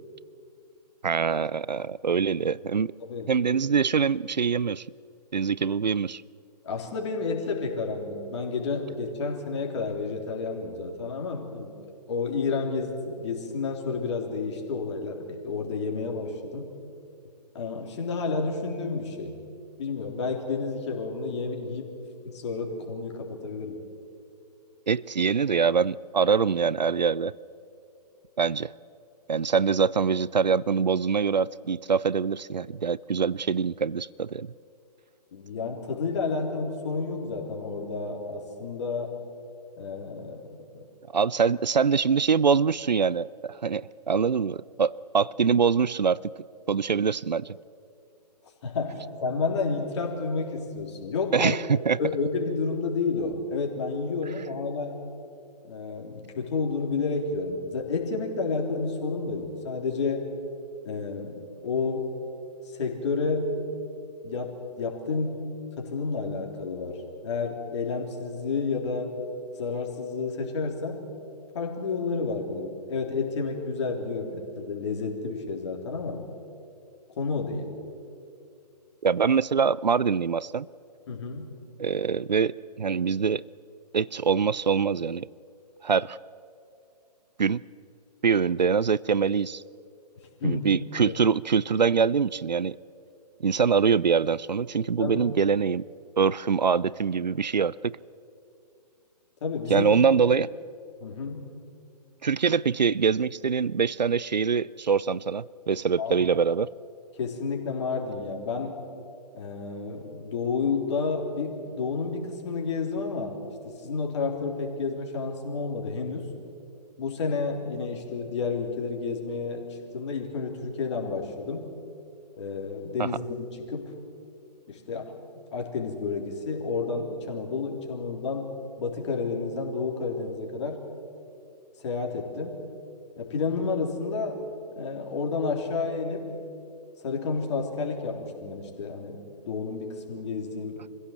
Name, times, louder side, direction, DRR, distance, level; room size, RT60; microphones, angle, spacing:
voice 1, 1.0-2.9 3.3-4.9 5.3-6.2 24.9-27.3 28.4-28.7 29.3-34.5 41.1-46.2 46.7-47.5 51.3-52.0 79.0-80.7 81.8-83.4 83.9-85.3 85.8-86.2 87.4-87.6 88.2-89.6 90.4-92.8 93.4-95.8 96.2-98.0 99.7-100.5 102.2-106.7 123.0-123.1, right 6 dB, 85° right, 22 dB, 0.5 m, -24 dB
voice 2, 3.0-3.4 6.6-16.7 17.5-19.4 19.8-21.9 22.2-23.8 35.3-39.1 39.8-40.8 48.6-51.5 52.0-55.0 55.6-60.3 60.8-62.1 62.6-63.6 64.2-65.5 65.8-69.1 69.6-71.0 71.5-76.2 77.2-77.7 81.1-81.6 90.4-90.7 91.0-91.1 95.0-95.2 99.4-99.9 101.0-101.5 106.0-106.2 107.1-108.8 109.3-113.4 113.6-116.3 117.0-121.7 122.4-123.9 124.7-125.1 125.5-128.5 128.8-130.8 131.8-132.6 133.2-134.4 134.7-136.3 137.0-139.2 139.4-140.8, left 4 dB, 45° left, 1 dB, 3.4 m, -30 dB
25.0 x 16.0 x 7.7 m, 2.6 s
figure-of-eight pair, 135°, 21 cm